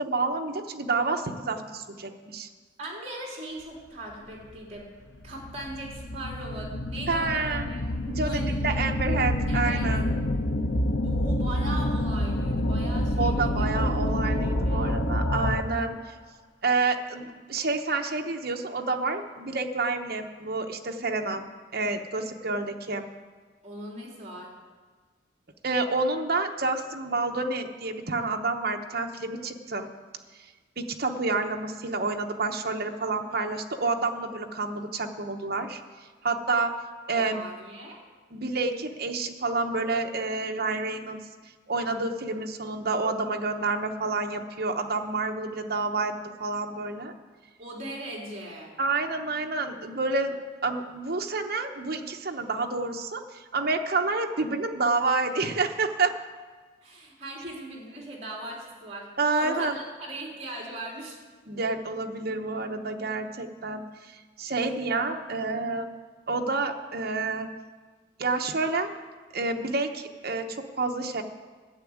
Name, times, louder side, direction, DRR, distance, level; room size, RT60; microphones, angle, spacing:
voice 1, 0.0-2.5 7.1-7.7 8.1-10.0 13.2-16.0 16.6-21.4 21.7-23.1 25.6-29.9 30.8-35.8 36.2-36.7 37.1-37.4 38.3-41.2 41.7-46.1 46.4-47.1 48.8-56.1 59.2-59.8 61.5-65.9 66.3-67.5 68.2-68.9 69.3-71.2, right 3 dB, 55° right, 4 dB, 1.0 m, -29 dB
voice 2, 2.8-4.9 5.2-7.8 8.2-8.8 9.5-9.9 11.0-13.7 14.4-14.9 23.6-24.5 37.1-38.0 47.6-48.7 56.8-59.1 59.3-61.2, right 1 dB, 35° right, -3 dB, 3.4 m, -39 dB
sound 1, 4.4-4.5 5.2-15.9, left 1 dB, 80° left, 0.9 m, -27 dB
12.0 x 7.1 x 9.4 m, 1.4 s
head